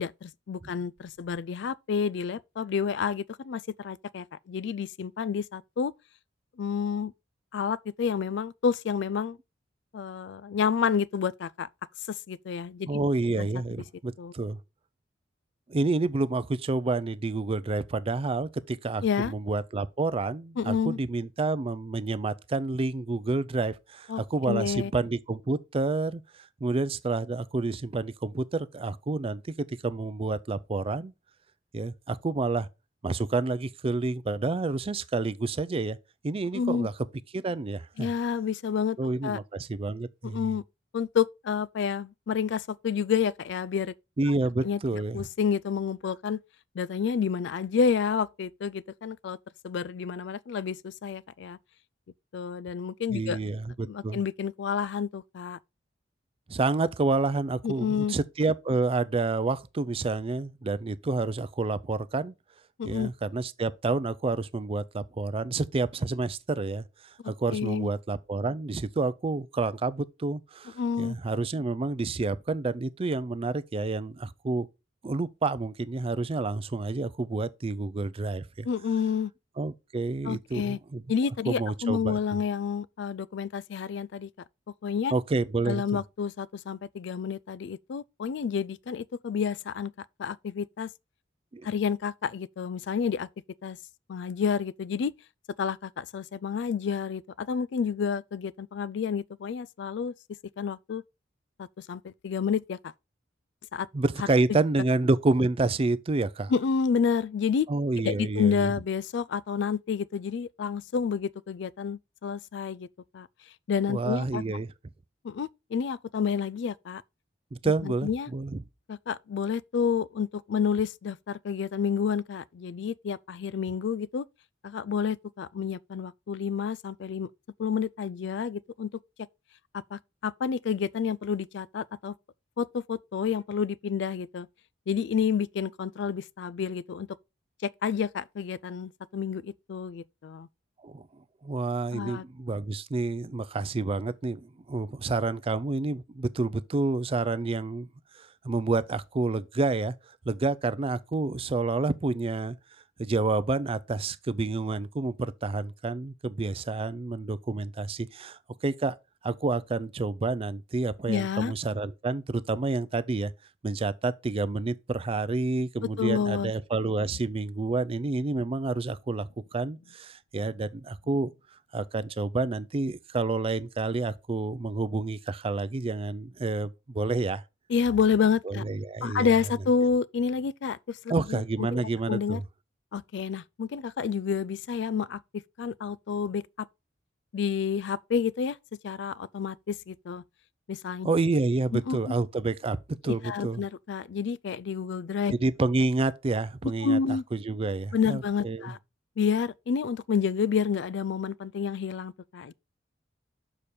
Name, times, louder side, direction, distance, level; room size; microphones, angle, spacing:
voice 1, 0.0-5.9 6.6-7.1 7.5-9.4 9.9-11.7 12.1-12.9 13.4-13.5 14.2-14.3 19.0-19.3 20.6-21.0 24.1-24.9 36.5-36.9 38.0-39.0 39.2-39.4 40.2-40.6 40.9-43.9 44.6-44.8 45.1-46.4 46.8-49.4 49.6-51.6 52.3-53.4 53.9-55.6 57.6-58.1 62.8-63.1 67.5-67.9 70.8-71.2 78.7-79.3 80.3-80.8 81.1-84.3 84.8-85.1 85.7-89.9 90.2-90.9 91.6-93.3 93.6-93.8 94.1-95.1 95.6-100.1 100.6-101.0 101.6-102.9 103.7-103.9 104.2-104.6 106.5-107.7 108.0-112.9 113.1-113.3 113.7-114.4 115.2-117.0 117.8-118.3 118.9-124.2 124.6-127.3 127.6-128.9 129.9-132.1 132.6-134.5 134.9-137.1 137.6-140.5 141.9-142.2 161.1-161.5 166.0-166.5 177.7-178.6 179.0-181.0 181.3-181.4 181.7-182.4 182.9-185.2 185.6-186.7 187.3-188.6 188.8-190.2 190.7-191.1 191.7-192.0 193.0-195.3 196.8-197.2 197.9-198.8 199.2-202.5, left 6 dB, 65° left, 0.3 m, -29 dB
voice 2, 12.9-14.6 15.7-31.1 31.7-32.7 33.0-36.0 36.2-36.9 37.3-38.1 39.0-40.5 44.2-45.2 53.1-54.2 56.5-62.3 62.8-74.7 75.0-78.7 79.6-81.0 81.5-82.2 85.1-86.0 91.5-91.7 103.9-106.5 107.7-108.7 113.9-114.7 117.5-118.6 140.8-141.1 141.4-147.9 148.1-149.9 150.3-152.6 153.0-159.0 159.2-163.3 163.6-171.3 171.7-177.4 178.4-179.3 181.1-182.4 191.0-193.6 195.3-197.0 197.3-198.7, right 3 dB, 30° right, 0.4 m, -29 dB
6.8 x 4.9 x 4.2 m
head